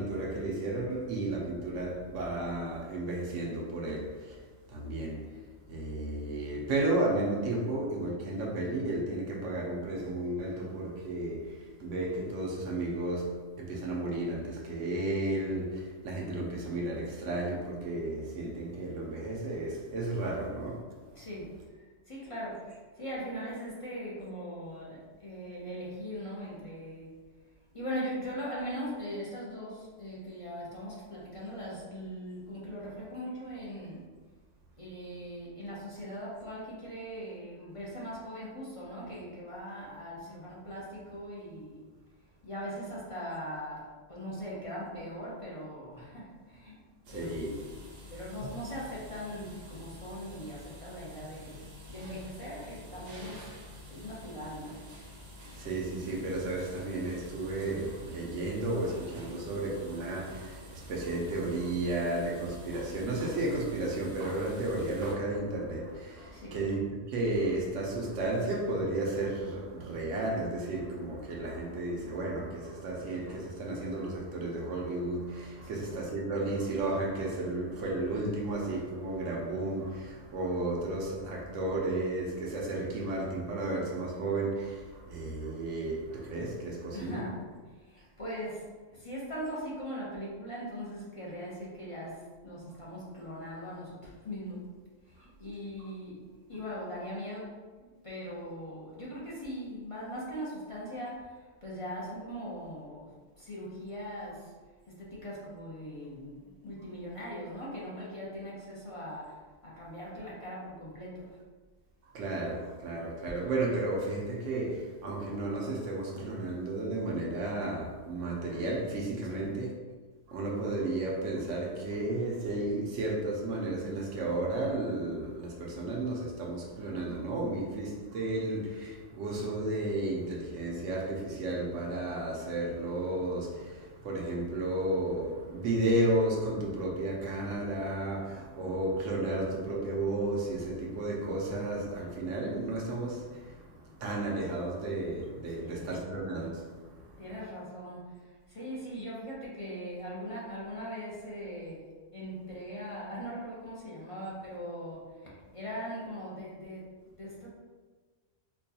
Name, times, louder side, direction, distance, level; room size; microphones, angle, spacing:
voice 1, 0.0-5.3 5.7-20.8 47.1-47.5 55.5-66.8 67.1-87.2 112.1-119.7 120.3-147.2, right 2 dB, 85° right, 1.1 m, -33 dB
voice 2, 21.1-27.2 27.7-34.0 34.8-41.8 42.4-46.8 47.1-47.4 47.8-51.6 51.9-54.8 66.3-66.6 75.6-75.9 86.9-87.4 87.7-94.7 95.0-104.5 104.9-109.4 109.6-111.4 119.2-119.5 145.5-145.9 147.2-157.5, equal, 35° left, 0.7 m, -40 dB
sound 1, 47.0-65.1, left 1 dB, 60° right, 0.9 m, -48 dB
4.5 x 2.3 x 2.7 m
omnidirectional pair, 1.2 m